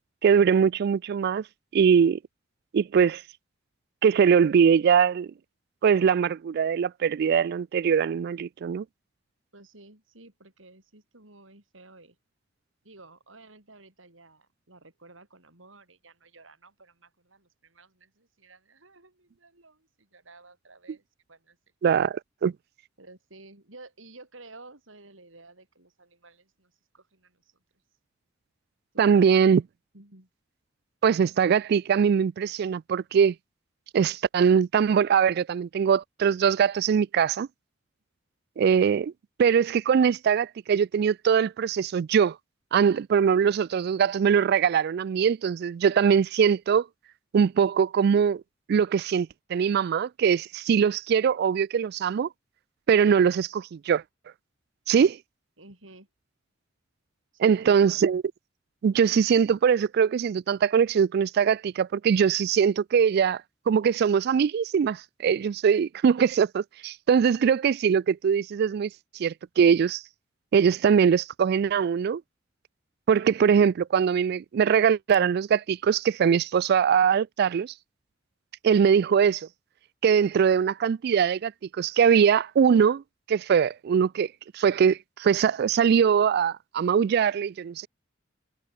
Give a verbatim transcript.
que dure mucho, mucho más y, y pues que se le olvide ya el- pues la amargura de la pérdida de lo anterior animalito, ¿no? Pues sí, sí, porque sí estuvo muy feo y digo, obviamente ahorita ya la recuerda con amor y ya no llora, ¿no? Pero me acuerdo los primeros meses y era de, ah, míralo, y lloraba otra vez y bueno, sí. Claro. Pero sí, yo, y yo creo, soy de la idea de que los animales nos escogen a nosotros. ¿Tú qué También, piensas? Ujú. pues esta gatica a mí me impresiona porque es tan, tan bonita. A ver, yo también tengo otros dos gatos en mi casa, eh, pero es que con esta gatica yo he tenido todo el proceso yo. Ant- por ejemplo, los otros dos gatos me los regalaron a mí, entonces yo también siento un poco como lo que siente mi mamá, que es, si los quiero, obvio que los amo, pero no los escogí yo, ¿sí? Ujú. Sí, Entonces, yo sí siento, por eso creo que siento tanta conexión con esta gatica, porque yo sí siento que ella, como que somos amiguísimas, eh, yo soy como que somos. Entonces, creo que sí, lo que tú dices es muy cierto, que ellos, ellos también lo escogen a uno, porque, por ejemplo, cuando a mí me, me regalaron los gaticos, que fue mi esposo a, a adoptarlos, él me dijo eso, que dentro de una cantidad de gaticos que había, uno que fue, uno que que fue que fue, sa- salió a, a maullarle y yo no sé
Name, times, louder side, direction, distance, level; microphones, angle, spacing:
voice 1, 0.2-1.4 1.7-2.2 2.7-3.2 4.0-5.3 5.8-8.8 21.8-22.5 29.0-29.6 31.0-33.3 33.9-37.5 38.6-39.1 39.4-42.4 42.7-46.9 47.3-48.4 48.7-52.3 52.9-54.0 54.9-55.2 57.4-58.2 58.8-63.4 63.7-68.9 69.2-70.0 70.5-72.2 73.1-77.7 78.6-79.5 80.0-81.5 81.8-83.0 83.3-84.3 84.5-87.9, right 7 dB, 55° right, 0.3 m, -22 dB
voice 2, 9.5-12.2 12.8-21.6 23.0-27.6 28.9-29.2 29.9-30.3 55.6-56.1 57.3-57.9, right 2 dB, 85° right, 6.0 m, -52 dB
head